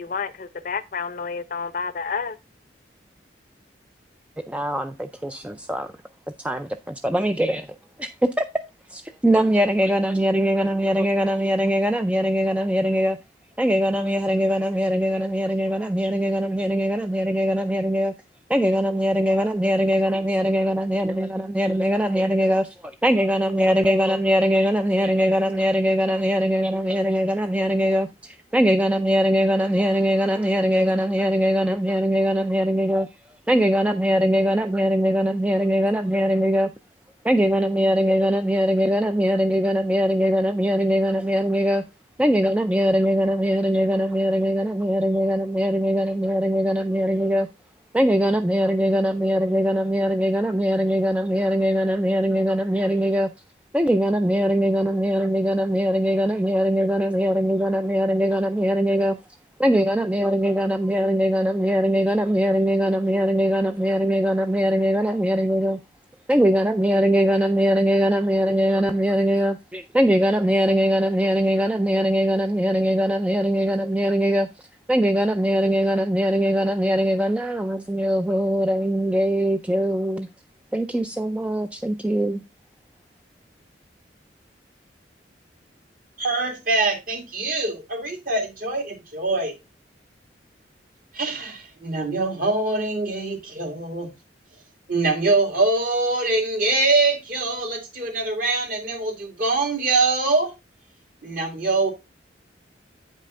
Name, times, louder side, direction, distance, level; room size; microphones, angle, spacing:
voice 1, 0.0-2.4, left 5 dB, 50° left, 0.6 m, -30 dB
voice 2, 4.5-5.9 6.4-7.7 8.0-8.1 8.4-8.6 8.9-13.2 13.6-18.1 18.5-33.1 33.5-36.7 37.2-41.8 42.2-47.5 47.9-53.3 53.7-59.2 59.6-65.8 66.3-74.5 74.9-80.3 80.7-82.4, equal, 5° right, 0.4 m, -21 dB
voice 3, 86.2-89.5 91.1-94.1 94.9-100.5 101.2-101.9, right 3 dB, 50° right, 2.2 m, -23 dB
8.5 x 5.3 x 3.7 m
head